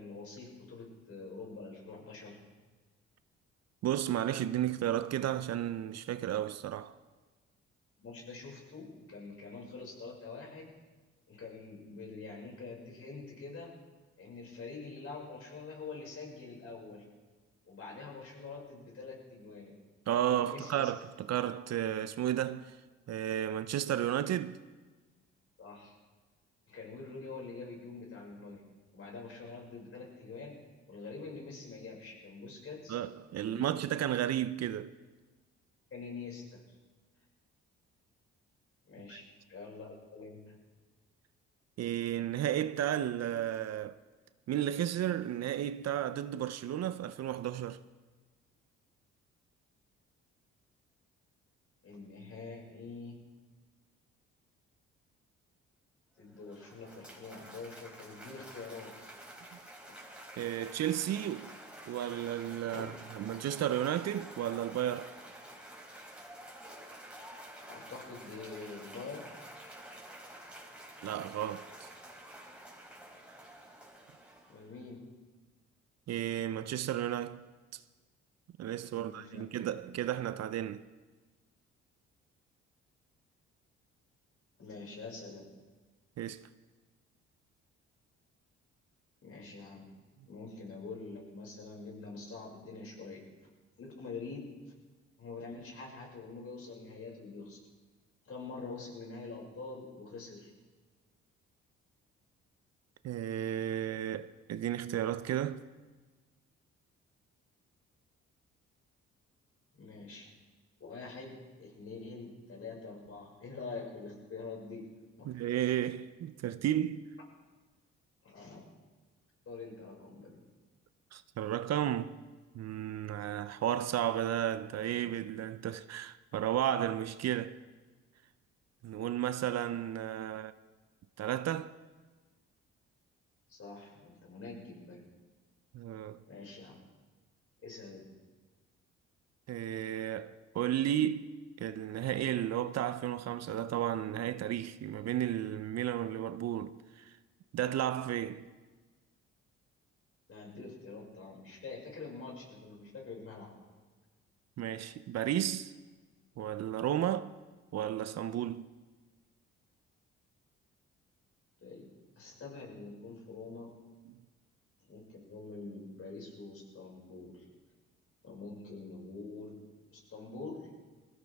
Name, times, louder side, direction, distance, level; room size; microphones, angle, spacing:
voice 1, 0.0-2.4 8.0-10.7 11.3-13.7 14.2-17.0 17.7-19.7 20.3-20.9 25.6-26.0 26.7-28.6 28.9-30.5 30.9-33.0 33.4-33.6 35.9-36.8 38.8-39.2 39.5-40.5 51.8-53.2 56.2-58.9 62.7-62.8 67.6-69.3 74.5-75.0 78.9-79.4 84.6-85.5 89.2-89.9 90.3-93.2 93.8-94.7 95.2-97.6 98.2-100.5 109.8-110.3 110.8-111.3 111.6-114.8 115.2-115.4 118.2-118.6 119.5-120.4 133.5-135.0 136.3-136.7 137.6-138.0 150.3-153.5 161.6-161.8 162.2-163.7 164.9-167.4 168.2-169.6 169.9-170.7, left 4 dB, 50° left, 6.1 m, -45 dB
voice 2, 3.8-7.0 20.1-22.8 23.1-24.6 32.9-34.9 39.1-39.2 41.8-44.0 44.5-47.8 60.4-61.6 61.9-65.1 71.0-71.9 76.1-77.4 78.6-80.8 86.2-86.4 103.0-105.6 115.2-117.1 121.1-122.2 122.5-127.6 128.8-130.5 131.2-131.7 135.7-136.2 139.5-147.1 147.5-148.5 154.6-155.7 156.4-157.3 157.7-158.6 164.1-164.2, right 11 dB, 60° right, 0.7 m, -33 dB
Cheering / Applause, 56.2-74.8, right 1 dB, 5° right, 4.3 m, -50 dB
21.0 x 16.0 x 3.6 m
supercardioid pair, 60°, 30 cm